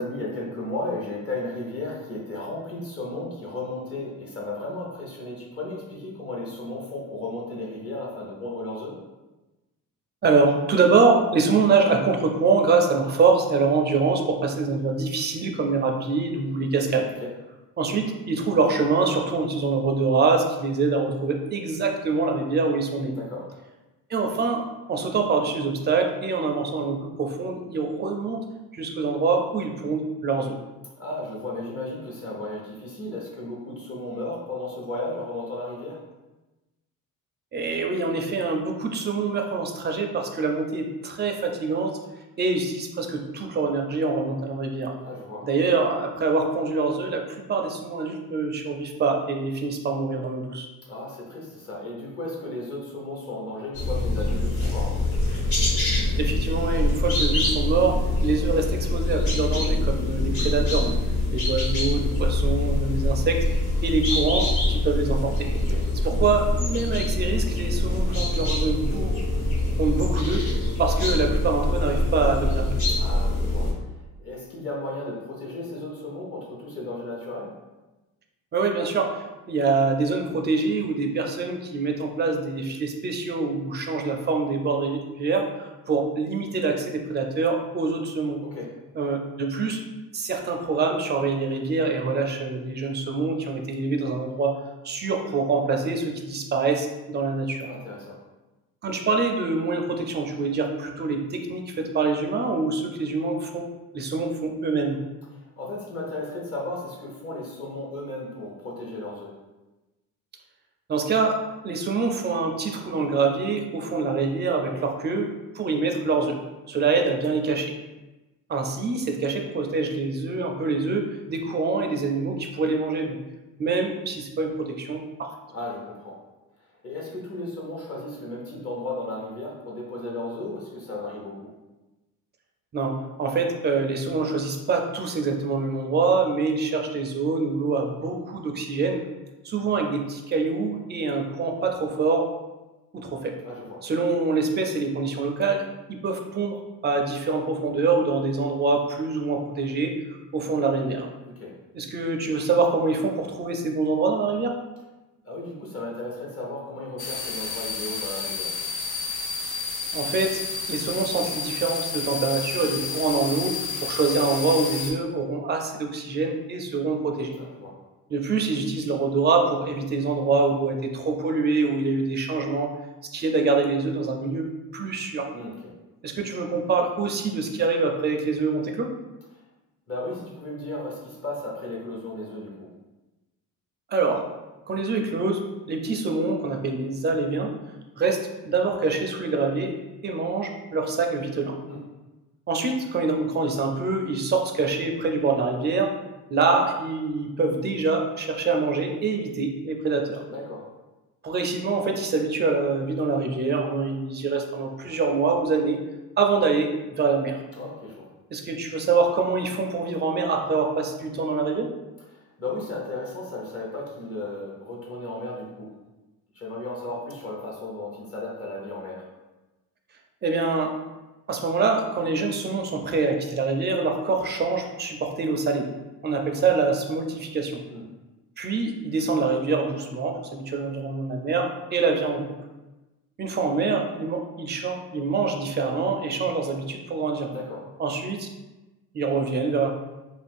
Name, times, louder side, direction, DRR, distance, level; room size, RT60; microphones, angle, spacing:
voice 1, 0.0-9.0 17.2-17.3 23.1-23.5 31.0-36.0 45.0-45.5 50.8-54.9 65.5-65.8 72.9-77.5 88.4-88.7 97.6-98.2 105.4-109.3 125.5-126.2 126.8-131.5 143.4-143.8 151.2-151.5 155.2-158.6 167.3-167.8 175.3-175.5 179.9-182.7 191.7-191.8 200.3-200.6 207.6-208.1 212.1-215.7 216.3-219.1 227.7-227.8 237.3-237.7, left 2 dB, 40° left, -3 dB, 0.8 m, -34 dB
voice 2, 10.2-17.1 17.8-23.1 24.1-28.4 28.7-30.6 37.5-42.0 42.4-44.9 45.4-50.7 55.9-60.9 61.3-63.4 63.8-65.5 66.0-69.2 69.8-70.4 70.8-72.8 78.5-88.4 89.0-89.8 90.1-94.6 94.8-97.7 98.8-103.7 103.9-105.0 110.9-111.4 111.6-115.3 115.5-116.4 116.7-117.7 118.5-123.2 123.6-125.3 132.7-139.0 139.4-142.3 142.9-143.3 143.8-151.1 151.7-154.5 159.9-160.4 160.7-167.4 168.1-172.7 173.1-174.5 174.7-175.3 176.0-178.9 183.9-184.2 184.7-185.4 185.7-187.5 188.0-188.2 188.4-189.7 190.0-191.6 192.5-195.9 196.3-200.2 201.2-205.8 206.2-207.4 208.3-211.7 220.2-220.7 221.3-225.7 226.0-227.6 228.4-232.2 233.2-237.3 237.8-238.3 238.9-239.7, right 4 dB, 30° right, 3 dB, 0.4 m, -25 dB
Great Tit, 53.7-73.7, left 1 dB, 55° left, 1.3 m, -24 dB
sound 1, 157.0-164.9, left 5 dB, 85° left, 0.6 m, -31 dB
2.5 x 2.3 x 3.4 m, 1.1 s
cardioid pair, 105°, 36 cm